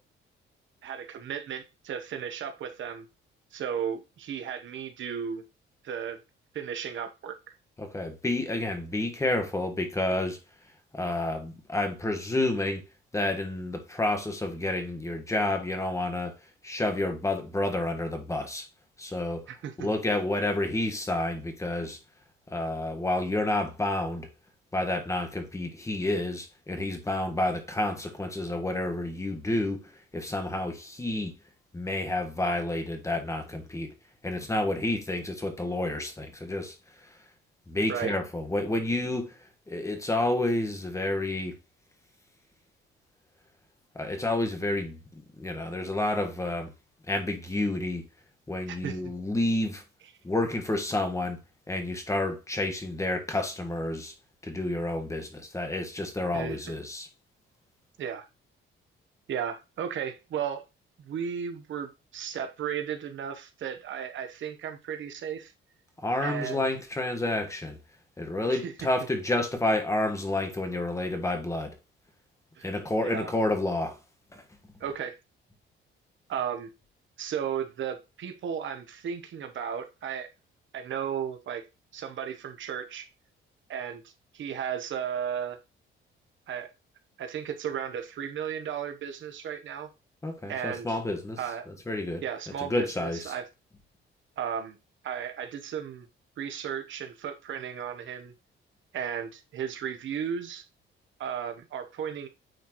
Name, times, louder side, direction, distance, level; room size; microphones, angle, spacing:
voice 1, 0.8-3.1 3.5-5.4 5.8-6.2 6.5-7.4 19.5-19.9 37.9-38.1 48.7-49.1 56.3-56.8 58.0-58.3 59.3-60.6 61.0-65.5 66.2-66.7 68.5-68.7 72.6-72.7 73.0-73.3 74.8-75.2 76.3-76.7 77.2-80.3 80.7-81.6 81.9-83.1 83.7-84.0 84.3-85.6 86.5-86.7 87.2-89.9 90.5-91.0 91.4-91.7 92.2-93.4 94.4-94.8 95.0-96.1 96.4-98.3 98.9-100.7 101.2-102.3, right 8 dB, 65° right, 1.0 m, -34 dB
voice 2, 7.8-10.4 10.9-12.8 13.1-16.3 16.6-18.7 19.0-19.4 19.8-22.0 22.5-24.3 24.7-31.3 31.7-33.9 34.2-36.7 37.7-39.3 39.7-41.5 43.9-45.0 45.4-46.7 47.1-48.0 48.5-49.8 50.2-51.4 51.7-54.1 54.4-57.1 66.0-67.8 68.2-71.8 72.6-74.0 74.3-74.4 90.2-91.4 91.9-92.2 92.6-93.3, left 2 dB, 15° left, 1.4 m, -29 dB
9.1 x 4.3 x 3.0 m
cardioid pair, 125°, 21 cm